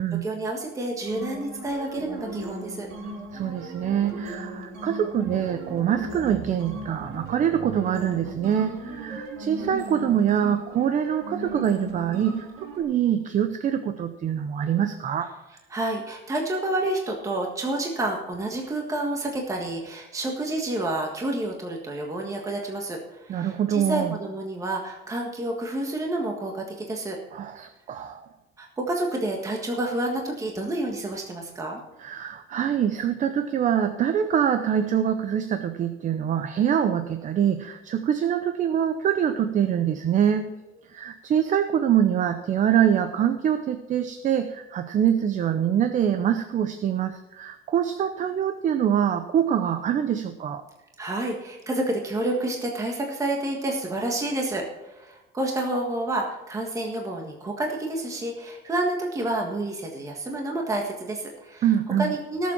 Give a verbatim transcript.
状うん。況に合わせて柔軟に使い分けるのが基本です。そうですね。家族でこうマスクの意見が分かれることがあるんですね。小さい子供や高齢の家族がいる場合、特に気をつけることっていうのもありますか？はい。体調が悪い人と長時間同じ空間を避けたり、食事時は距離を取ると予防に役立ちます。なるほ小さい子ど。供には換気を工夫するのも効果的です。あ、そっか。ご家族で体調が不安な時、どのように過ごしてますか？はい、そういった時は誰か体調が崩した時っていうのは部屋を分けたり、食事の時も距離をとっているんですね。小さい子供には手洗いや換気を徹底して、発熱時はみんなでマスクをしています。こうした対応っていうのは効果があるんでしょうか？はい。家族で協力して対策されていて素晴らしいです。こうした方法は感染予防に効果的ですし、不安な時は無理せず休むのも大切です。うんう他にん。気になる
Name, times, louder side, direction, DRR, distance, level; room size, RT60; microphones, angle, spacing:
voice 1, 0.2-2.9 8.7-9.2 15.7-27.2 28.6-31.8 51.0-61.7 62.0-62.5, right 1 dB, 15° right, 1 dB, 1.5 m, -29 dB
sound 1, 1.1-12.8, right 2 dB, 90° right, 4.2 m, -37 dB
voice 2, 3.3-12.4 12.7-15.3 23.3-24.1 27.3-28.3 32.0-40.4 40.9-50.6 61.6-62.1, right 9 dB, 35° right, 9 dB, 0.7 m, -24 dB
18.0 x 7.3 x 4.4 m, 1.1 s
cardioid pair, 175°, 21 cm